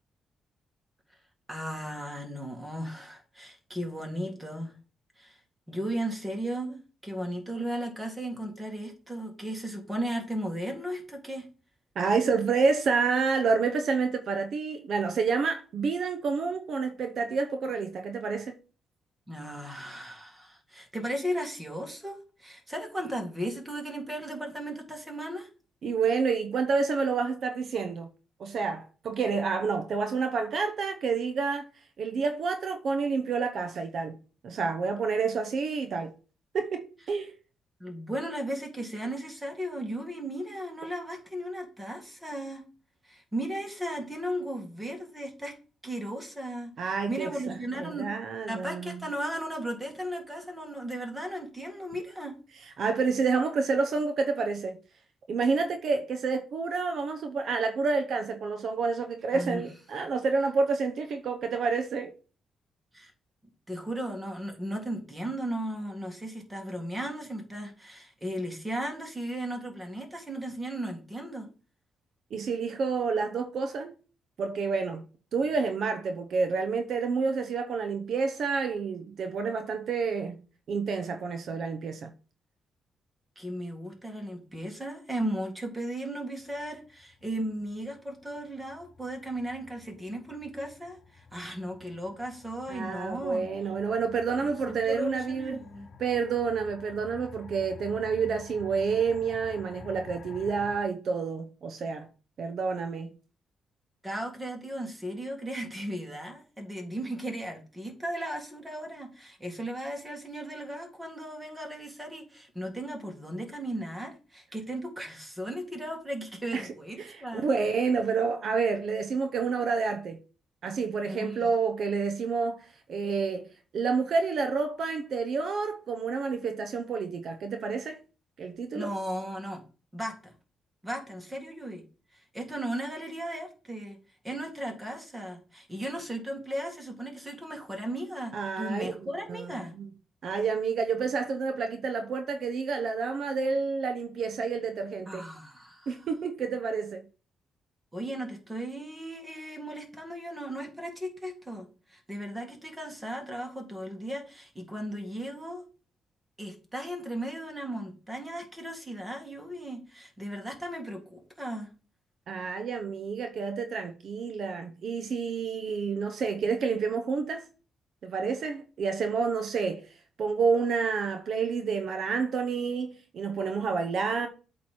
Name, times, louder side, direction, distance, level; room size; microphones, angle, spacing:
voice 1, 1.5-4.7 5.2-5.4 5.7-11.5 19.3-25.5 37.8-42.6 43.0-45.5 45.8-48.1 48.5-52.3 59.3-59.6 62.9-63.1 63.7-71.5 83.4-93.5 94.4-95.9 104.0-117.5 121.0-121.5 128.7-129.6 129.9-130.3 130.8-131.8 132.1-134.0 134.2-139.7 145.1-146.1 147.9-155.6 156.4-161.7, right 1 dB, 10° right, 1.9 m, -36 dB
voice 2, 12.0-18.6 25.8-28.1 28.4-31.7 32.0-34.2 34.4-36.1 36.5-37.3 46.8-49.0 52.8-54.8 55.3-62.1 72.3-74.0 74.4-75.0 75.3-80.4 80.7-82.1 92.7-95.6 96.0-102.1 102.4-103.1 116.5-116.7 117.0-120.2 120.6-123.5 123.7-128.0 128.4-128.9 138.3-139.9 140.2-145.3 145.9-147.0 162.3-167.5 168.0-169.8 170.2-174.3, right 5 dB, 60° right, 0.7 m, -29 dB
sound 1, 86.4-100.8, left 4 dB, 50° left, 0.9 m, -50 dB
8.3 x 3.1 x 6.0 m
cardioid pair, 120°, 0 cm